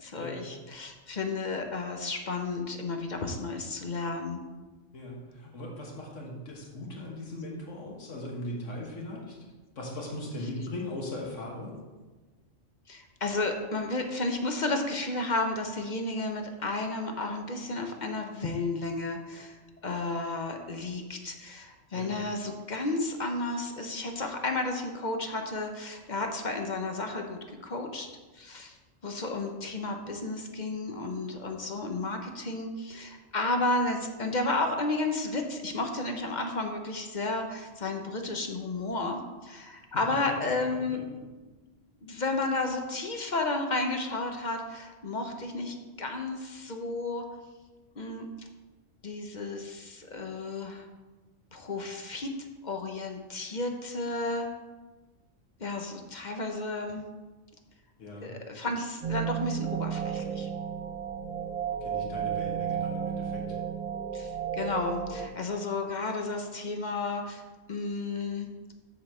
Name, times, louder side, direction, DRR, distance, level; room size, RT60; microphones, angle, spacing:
voice 1, 0.0-4.4 12.9-28.1 28.3-28.8 29.0-41.0 42.0-47.2 48.0-48.3 49.0-50.9 51.5-52.3 52.6-54.5 55.6-57.0 58.2-60.5 64.1-67.4 67.7-68.7, left 2 dB, 45° left, 4 dB, 0.8 m, -32 dB
voice 2, 4.9-9.4 9.7-11.8 21.9-22.2 58.0-58.4 61.8-63.6, left 1 dB, 85° left, -2 dB, 1.7 m, -39 dB
sound 1, 59.0-65.3, right 8 dB, 50° right, 0.4 m, -33 dB
7.3 x 4.1 x 6.5 m, 1.2 s
omnidirectional pair, 1.3 m